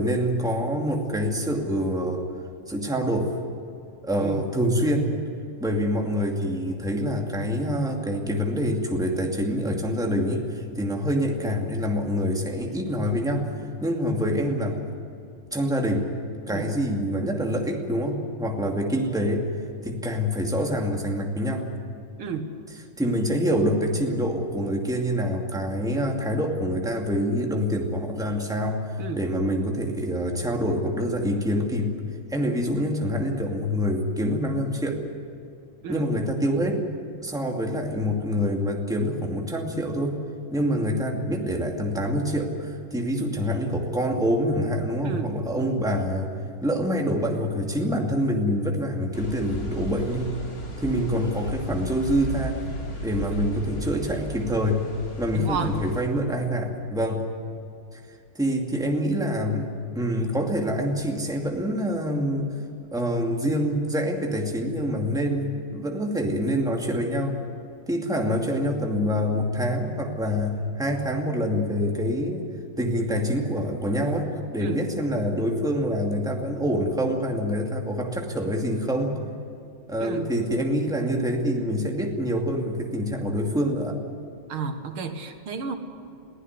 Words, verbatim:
nên có một cái sự sự trao đổi uh, thường xuyên, bởi vì mọi người thì thấy là cái cái cái vấn đề chủ đề tài chính ở trong gia đình ấy, thì nó hơi nhạy cảm nên là mọi người sẽ ít nói với nhau. Nhưng mà với em là trong gia đình cái gì mà nhất là lợi ích đúng không, hoặc là về kinh tế thì càng phải rõ ràng và rành mạch với nhau, Ừ. thì mình sẽ hiểu được cái trình độ của người kia như nào, cái uh, thái độ của người ta với đồng tiền của họ ra làm sao, Ừ. để mà mình có thể uh, trao đổi hoặc đưa ra ý kiến kịp. Em lấy ví dụ nhé, chẳng hạn như kiểu một người kiếm được năm trăm triệu Ừ. nhưng mà người ta tiêu hết, so với lại một người mà kiếm được khoảng một trăm triệu thôi nhưng mà người ta biết để lại tầm tám mươi triệu, thì ví dụ chẳng hạn như kiểu con ốm chẳng hạn đúng Ừ. không, hoặc là ông bà lỡ may đổ bệnh, hoặc là chính bản thân mình mình vất vả mình kiếm tiền mình đổ bệnh đi, thì mình còn có cái khoản dôi dư ra để mà mình có thể chữa chạy kịp thời mà mình không cần Vâng. phải vay mượn ai cả. Vâng, thì thì em nghĩ là ừm, có thể là anh chị sẽ vẫn ờ, ờ, riêng rẽ về tài chính, nhưng mà nên vẫn có thể nên nói chuyện với nhau, thi thoảng nói chuyện với nhau tầm ờ, một tháng hoặc là hai tháng một lần về cái tình hình tài chính của của nhau ấy, để Ừ. biết xem là đối phương là người ta vẫn ổn không, hay là người ta có gặp trắc trở cái gì không. Ờ, Ừ. thì thì em nghĩ là như thế thì mình sẽ biết nhiều hơn về cái tình trạng của đối phương nữa. À, ok. Thế có một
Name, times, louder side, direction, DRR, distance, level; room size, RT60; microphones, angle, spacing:
voice 1, 0.0-2.2 2.7-3.3 4.0-5.1 5.6-14.8 15.5-16.0 16.5-19.5 19.8-21.7 23.0-28.8 29.1-31.9 32.3-35.0 35.9-36.8 37.2-40.2 40.5-46.3 46.6-50.4 50.8-52.7 53.0-54.8 55.2-57.2 57.9-58.0 58.4-59.7 59.9-62.5 62.9-67.4 67.9-72.4 72.8-79.2 79.9-84.0, equal, ahead, 1 dB, 2.2 m, -26 dB
sound 1, 49.1-56.0, equal, 45° left, 3.6 m, -35 dB
voice 2, 55.3-55.8 74.6-74.8 80.0-80.3 84.5-85.8, right 5 dB, 80° right, 6 dB, 2.4 m, -31 dB
22.0 x 16.0 x 9.4 m, 2.5 s
omnidirectional pair, 2.3 m